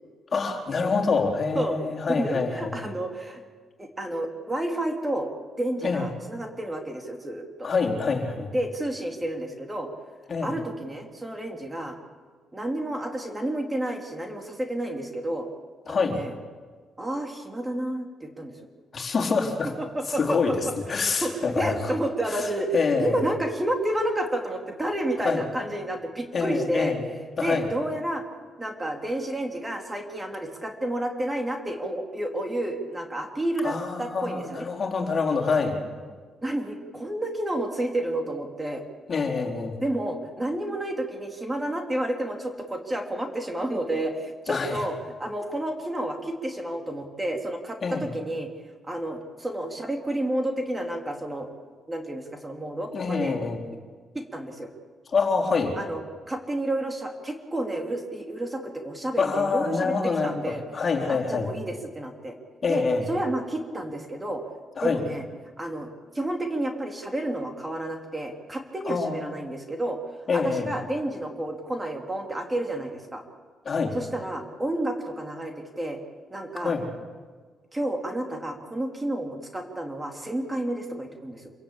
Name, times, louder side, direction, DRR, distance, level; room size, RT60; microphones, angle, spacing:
voice 1, 0.3-2.7 5.8-6.1 7.6-8.5 10.3-10.5 15.9-16.2 18.9-19.7 20.2-20.6 20.9-21.9 22.3-22.4 22.7-23.2 25.2-25.4 26.3-27.0 27.4-27.7 33.6-35.8 39.1-39.8 44.5-44.8 47.8-48.1 52.9-53.6 55.1-55.8 59.2-61.5 62.6-63.1 64.8-65.0 68.9-69.3 70.3-70.7 73.7-74.0 76.6-76.9, left 4 dB, 40° left, 1 dB, 4.0 m, -26 dB
voice 2, 2.1-3.4 3.8-5.3 5.6-7.7 8.5-9.9 10.4-12.0 12.5-15.5 15.9-16.3 17.0-18.5 19.8-20.4 20.9-26.9 27.4-28.2 28.6-34.6 36.4-38.8 39.8-48.5 48.8-51.5 51.9-53.4 54.1-54.7 55.8-56.0 56.3-59.9 60.2-60.6 61.1-62.3 62.7-64.4 64.8-65.2 65.6-65.9 66.1-70.0 70.3-73.2 73.9-76.0 76.3-76.7 77.7-81.5, right 1 dB, 15° right, 3 dB, 3.1 m, -30 dB
27.0 x 16.0 x 8.6 m, 1.5 s
cardioid pair, 90°, 0 cm